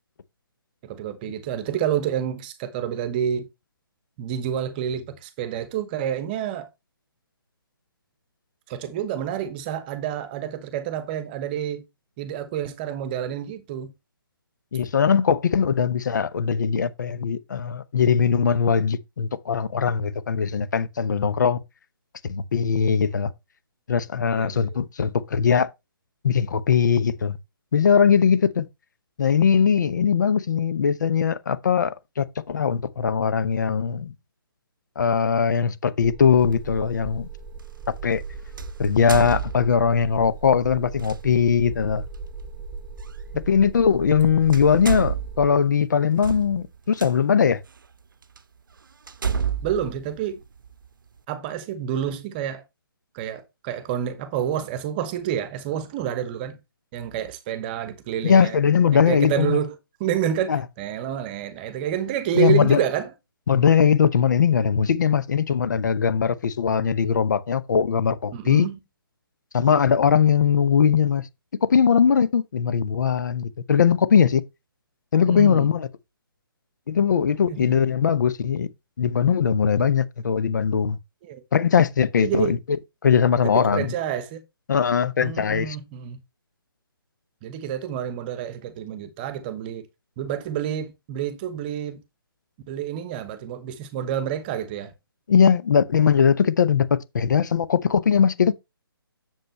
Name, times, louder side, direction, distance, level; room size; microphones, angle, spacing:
voice 1, 0.8-3.5 4.2-6.7 8.7-11.9 12.2-13.9 24.3-24.8 49.6-50.4 51.3-52.6 53.1-56.6 56.9-58.6 58.9-63.1 68.3-68.8 75.2-75.7 77.5-77.8 79.8-79.9 81.2-81.4 82.2-82.6 83.4-84.4 85.2-86.2 87.4-89.8 90.2-92.0 92.7-94.9, right 9 dB, 25° right, 1.1 m, -28 dB
voice 2, 14.7-21.6 22.2-23.3 23.9-25.7 26.2-27.4 27.7-28.7 29.2-34.1 35.0-37.3 38.0-38.2 38.8-42.0 43.5-47.6 58.2-59.6 60.5-60.6 62.3-62.8 63.5-68.7 69.5-71.2 71.6-74.4 75.1-75.8 76.9-78.7 79.0-81.0 81.5-82.6 83.0-83.9 84.7-85.8 95.3-98.5, left 7 dB, 50° left, 0.9 m, -20 dB
sound 1, 36.0-45.5, right 4 dB, 5° right, 0.7 m, -38 dB
sound 2, 36.5-36.7 38.6-40.1 41.0-41.2 43.0-43.1 44.1-44.2 44.5-47.1 47.8-47.9 48.4-48.5 49.1-50.9, right 6 dB, 60° right, 0.8 m, -29 dB
7.7 x 7.3 x 3.1 m
figure-of-eight pair, 135°, 12 cm